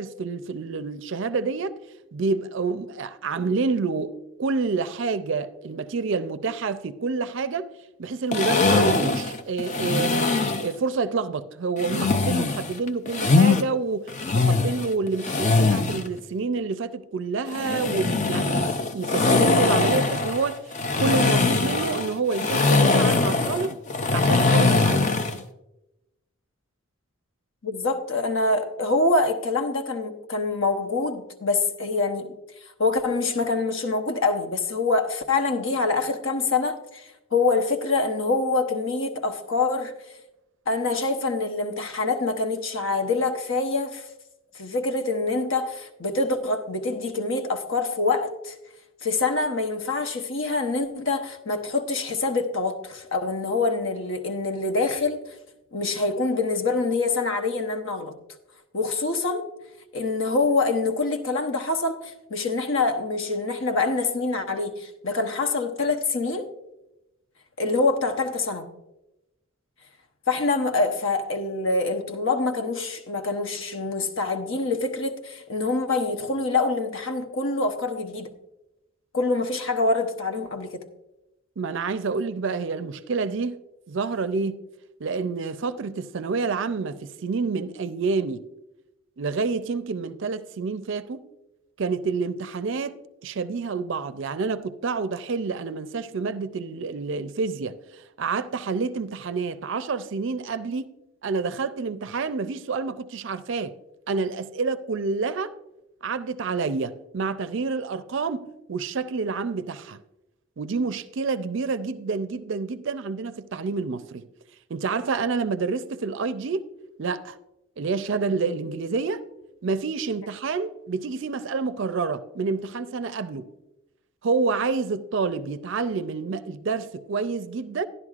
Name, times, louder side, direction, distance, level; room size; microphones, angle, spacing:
voice 1, 0.0-1.7 2.1-4.1 4.4-7.7 8.0-10.2 10.6-20.6 21.0-23.8 24.1-25.2 81.6-83.6 83.9-84.6 85.0-88.4 89.2-91.2 91.8-100.9 101.2-103.7 104.1-105.5 106.0-110.0 110.6-114.3 114.7-116.7 117.0-117.4 117.8-119.2 119.6-123.5 124.2-127.9, right 4 dB, 60° right, 0.4 m, -28 dB
sound 1, 8.3-10.7 11.8-13.6 14.1-16.1 17.5-25.4, left 3 dB, 35° left, 0.5 m, -22 dB
voice 2, 27.6-32.3 32.8-39.9 40.7-44.1 44.5-48.6 49.0-55.2 55.7-58.2 58.7-59.5 59.9-66.5 67.6-68.7 70.3-78.3 79.1-80.8, left 3 dB, 65° left, 0.9 m, -25 dB
12.5 x 11.0 x 2.4 m
head